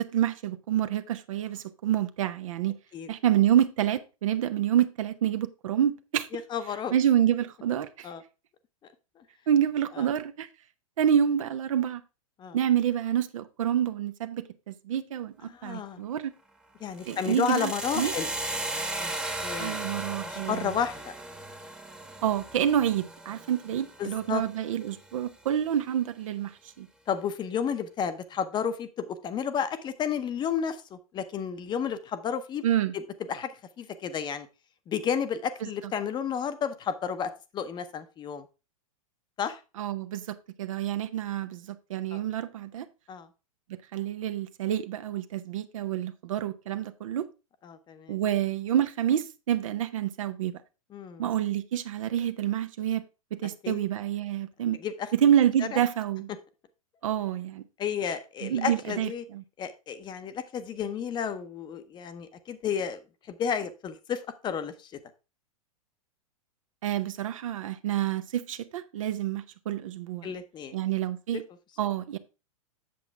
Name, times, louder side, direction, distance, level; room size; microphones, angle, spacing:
voice 1, 0.0-2.7 3.1-6.3 6.9-8.1 9.5-10.5 11.0-12.0 12.5-15.3 15.6-16.3 17.1-18.1 19.6-20.7 22.2-26.5 26.8-26.9 32.6-32.9 39.8-42.9 43.9-47.3 48.1-50.5 51.2-53.0 53.4-54.8 55.1-56.3 57.0-57.6 58.4-59.4 66.8-70.3 70.7-71.4 71.8-72.2, right 10 dB, 65° right, 0.8 m, -27 dB
voice 2, 6.3-6.9 8.0-8.2 9.2-9.3 10.0-10.1 12.4-12.6 15.4-16.0 16.8-18.3 19.0-19.8 20.2-21.2 24.0-24.4 27.1-32.6 32.9-33.5 33.8-34.5 34.9-38.5 39.4-39.6 42.1-42.2 43.1-43.3 47.6-48.2 50.9-51.2 53.6-53.8 54.8-55.1 55.6-55.8 57.8-59.2 59.6-63.0 63.3-65.0 70.2-70.8, left 7 dB, 25° left, 0.8 m, -32 dB
sound 1, 16.9-25.0, right 2 dB, 5° right, 0.8 m, -36 dB
7.8 x 7.0 x 3.5 m
figure-of-eight pair, 100°, 18 cm